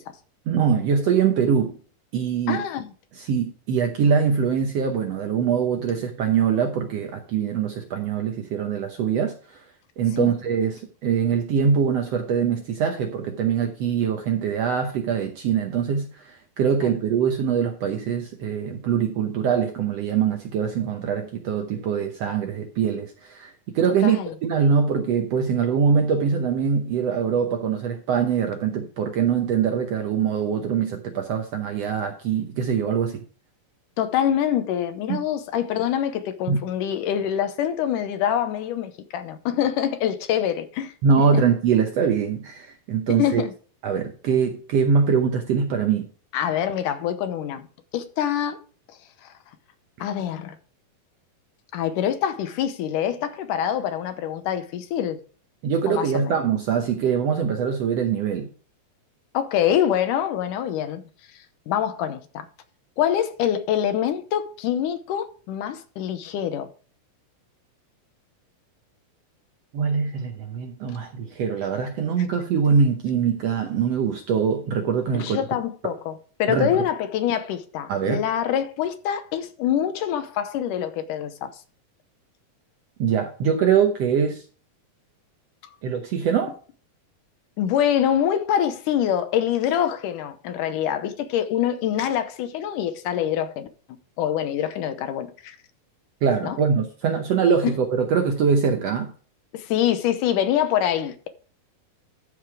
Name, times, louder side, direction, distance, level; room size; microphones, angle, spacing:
voice 1, 0.5-1.8 2.1-2.6 3.1-9.6 10.0-33.2 35.1-35.2 36.5-36.6 41.0-43.4 43.8-46.1 55.6-58.5 69.7-75.4 76.5-76.7 77.9-78.2 83.0-84.4 85.8-86.5 96.2-99.1, right 6 dB, 75° right, 1.4 m, -23 dB
voice 2, 2.5-2.9 10.2-10.3 16.8-16.9 24.0-24.3 34.0-40.9 41.3-41.4 43.1-43.5 46.3-47.7 47.9-48.6 49.2-49.3 50.0-50.6 51.7-55.2 55.9-56.3 59.3-61.0 61.7-62.5 63.0-66.7 75.1-81.6 87.6-93.7 94.2-95.6 96.4-96.6 99.5-101.3, left 10 dB, 75° left, 2.3 m, -25 dB
13.0 x 5.0 x 4.8 m
omnidirectional pair, 4.0 m